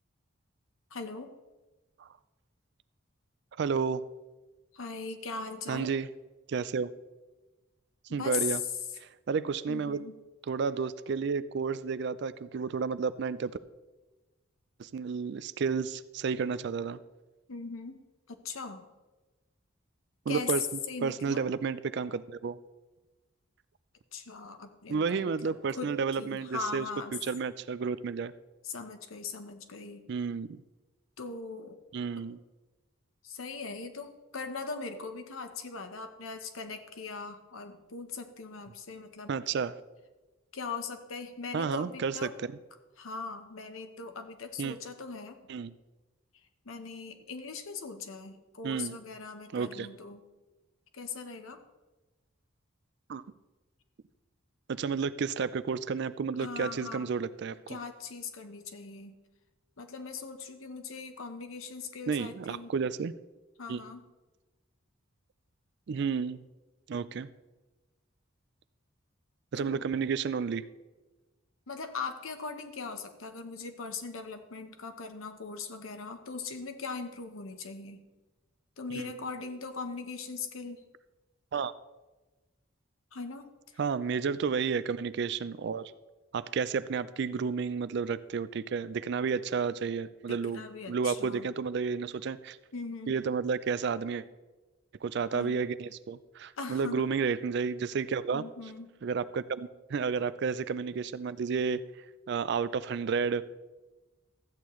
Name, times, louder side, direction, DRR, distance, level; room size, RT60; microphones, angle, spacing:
voice 1, 0.9-1.3 4.7-5.9 8.1-8.6 9.7-10.2 17.5-18.0 18.3-18.8 20.3-20.5 20.9-21.4 24.1-25.9 26.2-27.1 28.6-30.1 31.2-31.8 33.2-39.3 40.5-42.3 43.0-45.3 46.6-50.2 50.9-51.6 56.4-57.1 57.7-59.1 59.8-62.7 63.6-64.1 69.5-69.9 71.7-78.0 78.8-80.8 83.1-83.4 90.3-91.5 92.7-93.2 95.3-95.6 96.6-97.1 98.3-98.9, left 4 dB, 85° left, 7 dB, 0.9 m, -40 dB
voice 2, 3.6-4.0 5.7-6.1 6.5-6.9 8.1-8.6 9.0-10.0 10.5-13.6 14.8-17.0 20.3-20.6 21.0-22.6 24.9-26.9 27.2-28.3 30.1-30.6 31.9-32.4 39.3-39.7 41.5-42.5 44.6-44.8 45.5-45.7 48.6-49.0 49.5-49.9 53.1-53.2 54.7-57.8 62.1-63.1 63.7-63.8 65.9-66.4 66.9-67.3 69.5-70.6 78.9-79.1 81.5-81.7 83.8-85.8 86.3-90.6 90.9-92.6 93.1-94.2 95.0-98.4 99.0-101.8 102.3-103.4, right 5 dB, 55° right, 16 dB, 0.3 m, -31 dB
13.5 x 8.5 x 3.1 m, 1.2 s
head